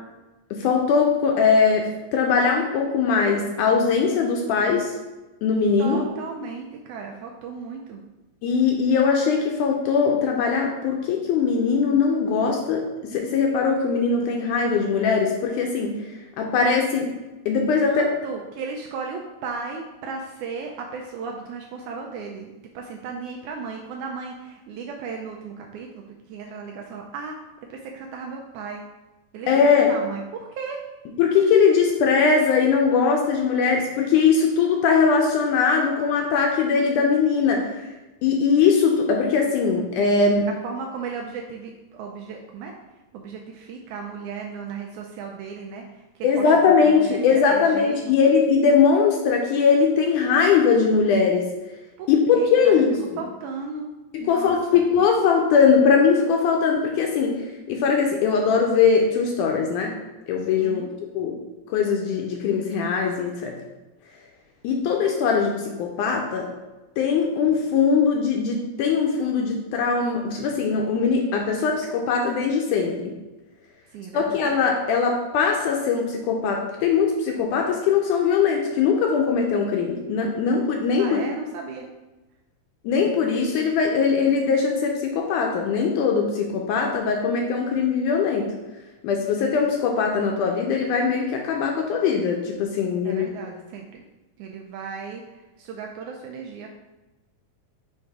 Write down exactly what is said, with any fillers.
Faltou, é, trabalhar um pouco mais a ausência dos pais no menino. Totalmente, cara, faltou muito. E, e eu achei que faltou trabalhar por que que o menino não gosta. Você reparou que o menino tem raiva de mulheres? Porque assim, aparece. E depois até. Tanto que ele escolhe o pai pra ser a pessoa adulta responsável dele. Tipo assim, tá nem aí pra mãe. Quando a mãe liga pra ele no último capítulo, que entra na ligação, ela, ah, eu pensei que você tava meu pai. Ele fica com a É, mãe. Por quê? por que que ele despreza e não gosta de mulheres? Porque isso tudo está relacionado com o ataque dele da menina. E, e isso, tu- é porque assim, A é, forma como ele objetivi, obje, como é? Objetifica a mulher no- na rede social dele, né? Que ele posta foto de exatamente, gente exatamente. E elegante. ele e demonstra que ele tem raiva de mulheres. Por E por quê, que cara? Ficou isso? faltando. Ficou, fal- Nossa. ficou faltando, pra mim ficou faltando, porque assim, e fora que assim, eu adoro ver true stories, né? Eu vejo, Sim. tipo, coisas de, de crimes reais e etcétera. E toda história de psicopata tem um fundo de, de- tem um fundo de trauma. Tipo assim, não, o meni- a pessoa é psicopata desde sempre. Sim, é Só que verdade. ela, ela passa a ser um psicopata, porque tem muitos psicopatas que não são violentos, que nunca vão cometer um crime. Não, não por- nem Ah, por, é? Não sabia. nem por isso ele vai, ele, ele deixa de ser psicopata. Nem todo psicopata vai cometer um crime violento. Mas se você tem um psicopata na tua vida, ele vai meio que acabar com a tua vida. Tipo assim, É ele verdade, sempre. Ele vai sugar toda a sua energia.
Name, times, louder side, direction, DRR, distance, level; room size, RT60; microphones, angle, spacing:
voice 1, 0.5-5.0 5.4-6.0 8.4-16.0 16.4-17.1 17.5-17.9 29.5-30.0 31.2-37.9 38.2-40.5 46.2-51.5 52.1-53.2 54.1-59.9 60.3-60.8 61.1-61.4 61.7-63.5 64.6-66.5 67.0-73.1 74.1-81.2 82.8-88.5 89.0-93.3, left 5 dB, 80° left, 1 dB, 1.9 m, -21 dB
voice 2, 5.8-8.0 17.8-27.4 27.7-28.8 29.3-30.8 40.5-42.7 43.1-46.5 46.8-48.2 52.0-52.1 52.3-52.8 53.2-53.9 54.2-54.9 60.6-60.9 73.9-74.5 81.0-81.9 93.0-94.0 94.4-96.7, right 5 dB, 80° right, 1 dB, 1.8 m, -35 dB
6.5 x 3.4 x 4.7 m, 1.1 s
omnidirectional pair, 3.9 m